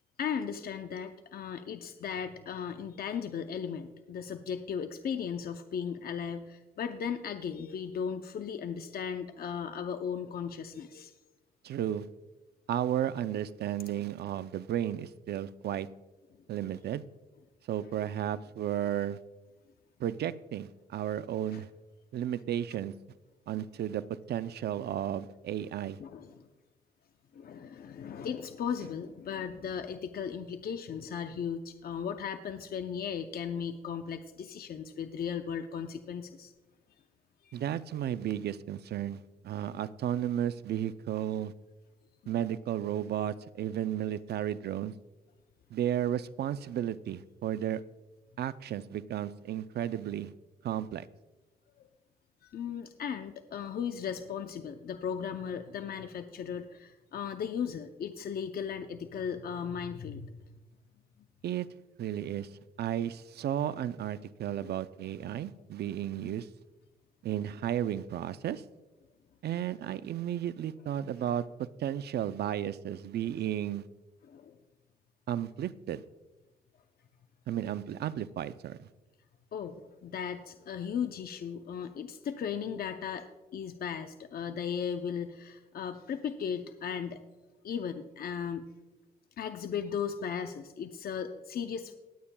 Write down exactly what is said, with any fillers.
I understand that uh, it's that uh, intangible element, the subjective experience of being alive, but then again, we don't fully understand uh, our own consciousness. True, our understanding of the brain is still quite limited, so perhaps we're projecting our own limitations onto the potential of A I. It's possible, but the ethical implications are huge. Uh, what happens when A I can make complex decisions with real world consequences? That's my biggest concern. Uh, autonomous vehicle, medical robots, even military drones, their responsibility for their actions becomes incredibly complex. Mm, and uh, who is responsible? The programmer, the manufacturer, uh, the user. It's a legal and ethical uh, minefield. It really is. I saw an article about A I being used in hiring process, and I immediately thought about potential biases being amplified. I mean, ampli- amplified. Sorry. Oh, that's a huge issue. Uh, it's the training data is biased. Uh, the A I will uh, perpetuate and even um, exhibit those biases. It's a serious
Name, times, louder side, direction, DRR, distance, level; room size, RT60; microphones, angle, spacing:
voice 1, 0.2-11.1 18.8-18.9 21.5-21.6 26.0-26.4 27.3-36.5 37.4-37.5 51.8-51.9 52.4-60.4 64.6-64.7 74.2-74.5 79.5-83.3 83.5-87.2 87.6-88.7 89.4-91.9, left 7 dB, 65° left, 8 dB, 0.6 m, -36 dB
voice 2, 11.6-12.1 12.7-15.9 16.5-17.0 17.7-19.2 20.0-21.7 22.1-22.9 23.5-26.0 37.5-41.5 42.3-44.9 45.7-47.8 48.4-50.3 50.6-51.1 61.4-61.7 62.0-62.5 62.8-66.5 67.2-68.6 69.4-71.4 71.8-73.8 75.3-76.0 77.5-78.9, right 10 dB, 75° right, 15 dB, 0.4 m, -33 dB
19.5 x 8.6 x 2.2 m, 1.2 s
cardioid pair, 95°, 17 cm